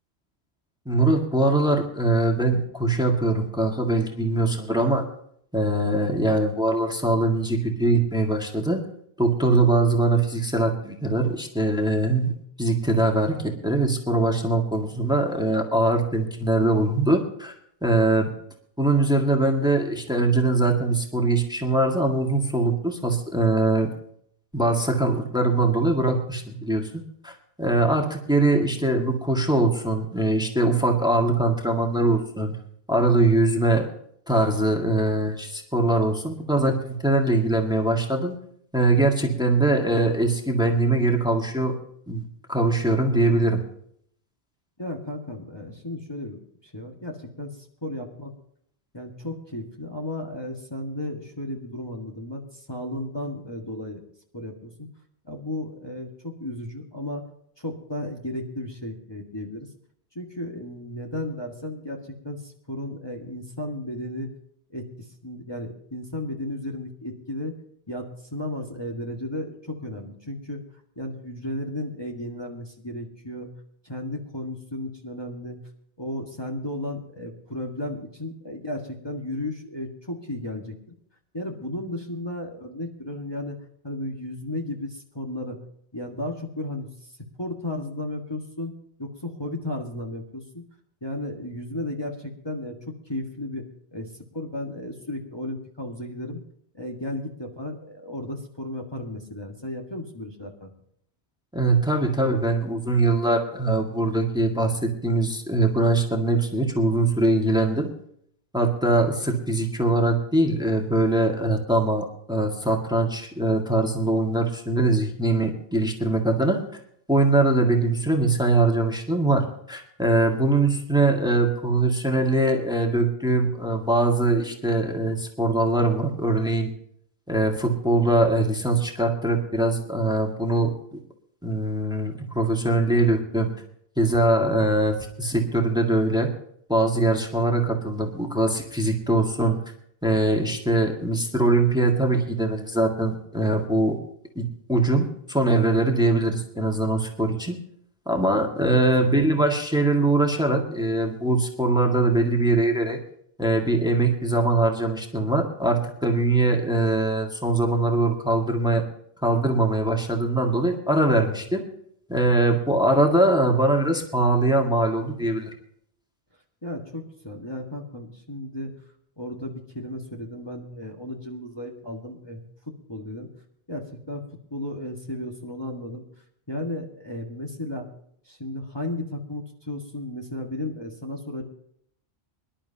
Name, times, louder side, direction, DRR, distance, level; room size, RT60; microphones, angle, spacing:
voice 1, 0.9-5.0 5.5-8.8 9.2-12.3 12.6-17.5 17.8-18.3 18.8-23.9 24.5-26.9 27.2-32.5 32.9-33.9 34.3-38.3 38.7-41.8 42.1-42.2 42.5-43.6 101.5-107.9 108.5-116.6 117.1-126.7 127.3-131.0 131.4-133.5 134.0-136.3 136.7-139.6 140.0-144.0 144.4-147.6 148.1-153.0 153.4-158.8 159.2-161.6 162.1-165.5, right 2 dB, 5° right, 2 dB, 1.9 m, -22 dB
voice 2, 44.8-48.3 48.9-54.0 54.3-54.9 55.2-57.2 57.6-59.7 60.2-64.3 64.7-67.6 67.9-70.6 71.0-73.5 73.8-75.6 76.0-80.8 81.3-83.6 83.8-85.6 85.9-87.1 87.4-88.7 89.0-90.6 91.0-96.4 96.7-100.7 148.7-149.1 166.6-168.7 169.2-172.4 172.7-173.3 173.7-174.2 174.5-176.0 176.5-177.9 178.3-181.4, left 1 dB, 25° left, 0 dB, 1.8 m, -34 dB
24.0 x 11.5 x 2.9 m, 0.67 s
omnidirectional pair, 1.1 m